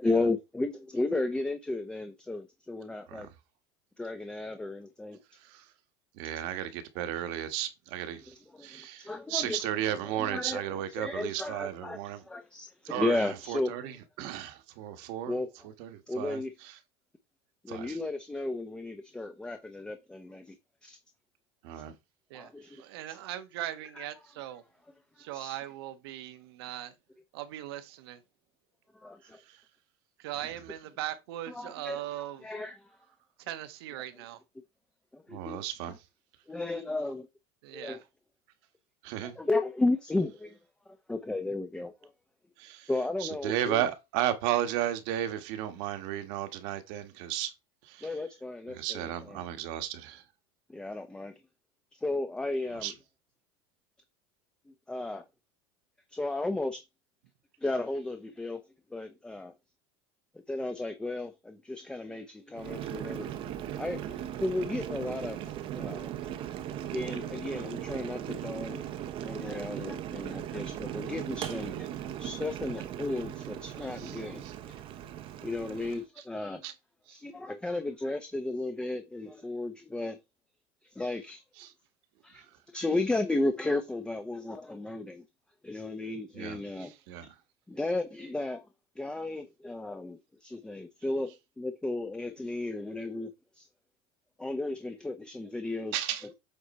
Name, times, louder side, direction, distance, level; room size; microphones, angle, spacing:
voice 1, 0.0-3.3 4.0-5.2 8.3-9.7 10.0-13.9 15.3-15.7 16.1-16.5 17.6-20.6 20.8-21.0 22.3-22.8 23.1-23.2 23.9-24.1 25.3-25.6 28.9-29.4 31.5-33.0 35.1-35.6 36.5-37.3 37.7-38.0 39.2-40.6 40.9-42.1 42.9-43.8 48.0-49.4 50.7-51.4 51.9-52.9 54.7-55.2 56.1-56.8 57.6-58.6 58.9-59.5 60.5-63.3 63.8-66.1 66.9-68.8 69.2-71.9 72.2-74.5 75.4-76.6 77.1-80.2 80.8-81.4 82.2-82.4 82.7-85.2 85.6-86.9 87.2-87.3 87.7-88.6 89.0-93.7 94.4-96.3, left 2 dB, 5° left, 0.8 m, -34 dB
voice 2, 6.2-8.3 8.6-12.2 12.8-15.4 15.8-16.4 17.7-18.0 21.6-21.9 22.7-22.8 35.3-35.9 39.0-39.3 42.6-42.9 43.2-47.5 47.8-48.1 48.7-50.2 52.8-52.9 71.6-71.8 74.0-74.1 74.4-74.5 76.6-76.7 81.6-81.7 82.3-82.4 86.3-87.3 95.9-96.3, right 12 dB, 65° right, 1.5 m, -34 dB
voice 3, 22.8-24.6 25.2-26.9 27.3-28.2 30.2-32.5 33.4-34.4 37.6-38.0, right 13 dB, 80° right, 1.2 m, -39 dB
Boiling, 62.5-76.0, right 11 dB, 45° right, 0.9 m, -38 dB
8.1 x 4.4 x 4.3 m
supercardioid pair, 130°, 13 cm